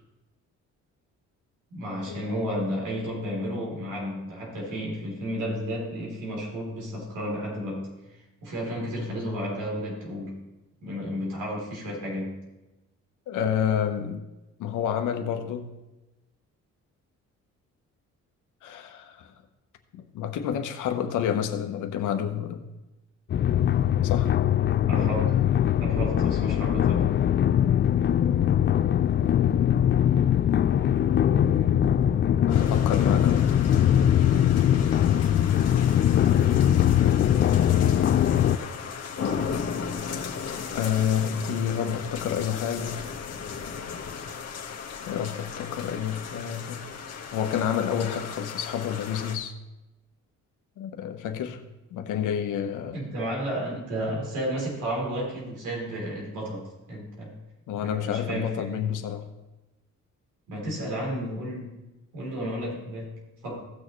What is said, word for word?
ما عشان هو ده أي دور بيعمله معلم، ده حتى في في الفيلم ده بالذات ليه في مشهور لسه أذكره لحد دلوقتي. وفي أفلام كتير خدته بعدها وبدأت تقول، من- بتعرض فيه شوية حاجات. آم، ما هو عمل برضه، ما أكيد ما كانش في حرب إيطاليا مثلا ولا الجماعة دول، صح؟ قربت، قربت بس مش حرب إيطاليا. أفكر معاك أكتر. آه، يا رب أفتكر أي حاجة، يا رب أفتكر أي حاجة. هو كان عمل أول حاجة خالص أصحابه ولا بيزنس؟ آه، فاكر ما كان جاي. أنت معلق، أنت سايب ماسك في عمرو واكد وسايب البطل أنت. وأنا مش مش عارف فاهم البطل مين فين. بصراحة. ما تسأل عني وقول لي، قول لي وأنا أقول لك حاجات. اتفضل.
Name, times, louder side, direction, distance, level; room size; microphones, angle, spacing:
voice 1, 1.7-10.4 10.8-12.4 24.9-25.3 25.8-27.1 52.9-57.4 57.8-58.8 60.5-61.8 62.1-63.6, equal, 85° right, 3.5 m, -32 dB
voice 2, 13.3-14.2 14.6-15.7 18.6-19.3 19.9-22.6 24.0-24.3 32.5-33.5 40.7-43.0 45.1-46.8 47.3-49.6 50.8-51.6 51.9-53.0 57.7-59.2, left 9 dB, 80° left, 1.0 m, -29 dB
sound 1, 23.3-38.6, left 10 dB, 35° left, 0.4 m, -21 dB
sound 2, 32.5-49.4, left 6 dB, 55° left, 1.4 m, -36 dB
16.5 x 6.3 x 3.1 m
cardioid pair, 90°, 30 cm